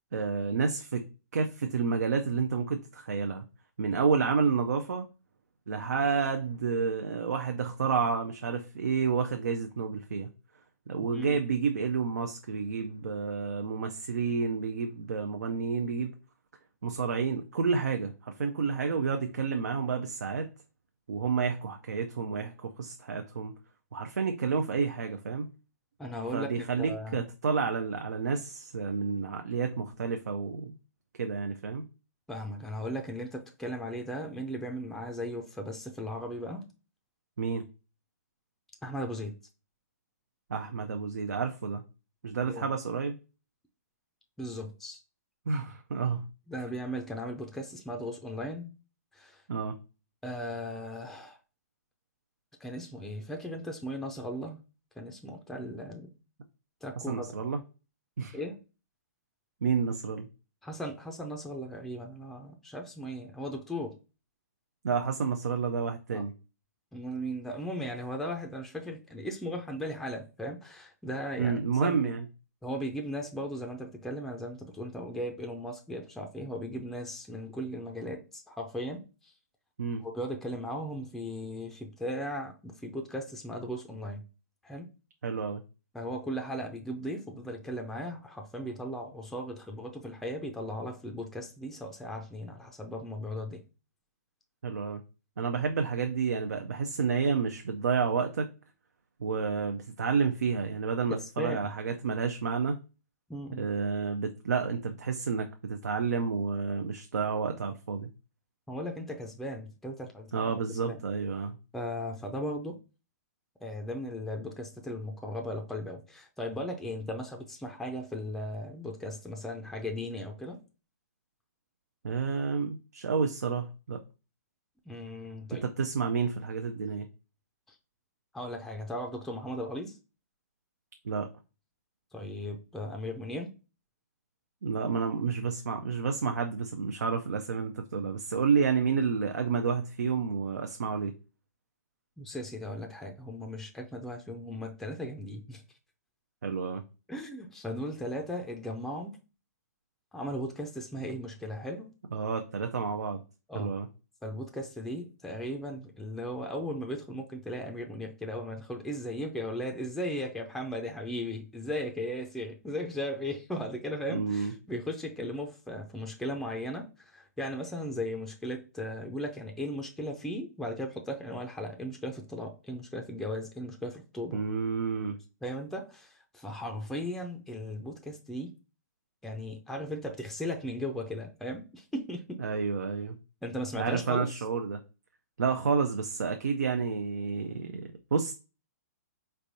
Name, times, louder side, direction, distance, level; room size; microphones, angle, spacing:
voice 1, 0.1-3.5 3.8-5.1 5.7-10.3 10.9-16.1 16.8-20.5 21.1-23.5 23.9-25.5 26.3-30.8 31.2-31.9 37.4-37.6 40.5-41.8 42.2-43.2 45.5-46.3 49.5-49.7 57.0-57.6 58.2-58.4 59.6-60.3 64.8-66.3 71.4-72.2 79.8-80.0 85.2-85.6 94.6-95.0 95.4-98.5 99.2-102.8 103.6-108.1 110.3-111.6 122.0-124.0 125.5-127.1 131.0-131.3 134.6-141.1 146.4-146.8 152.1-153.2 153.5-153.9 164.1-164.5 174.3-175.2 182.4-183.2 183.8-184.8 185.4-188.3, right 5 dB, 70° right, 0.5 m, -30 dB
voice 2, 26.0-26.5 26.8-27.2 32.3-36.6 38.8-39.3 42.4-42.7 44.4-45.0 46.5-48.7 49.1-49.4 50.2-51.4 52.6-54.6 55.0-56.2 56.8-57.3 58.3-58.6 60.6-64.0 66.1-66.2 66.9-72.1 72.6-79.3 80.0-84.2 84.6-84.9 85.9-93.6 101.1-101.7 103.3-103.7 108.7-111.0 111.7-112.8 113.6-120.6 124.9-125.6 127.7-127.8 128.3-130.0 132.1-133.5 142.2-145.6 147.1-149.2 150.1-151.9 153.5-153.7 154.2-174.4 175.4-178.5 179.2-182.4 183.4-184.4, equal, ahead, 0.5 m, -37 dB
4.3 x 3.3 x 2.6 m
figure-of-eight pair, 125°, 9 cm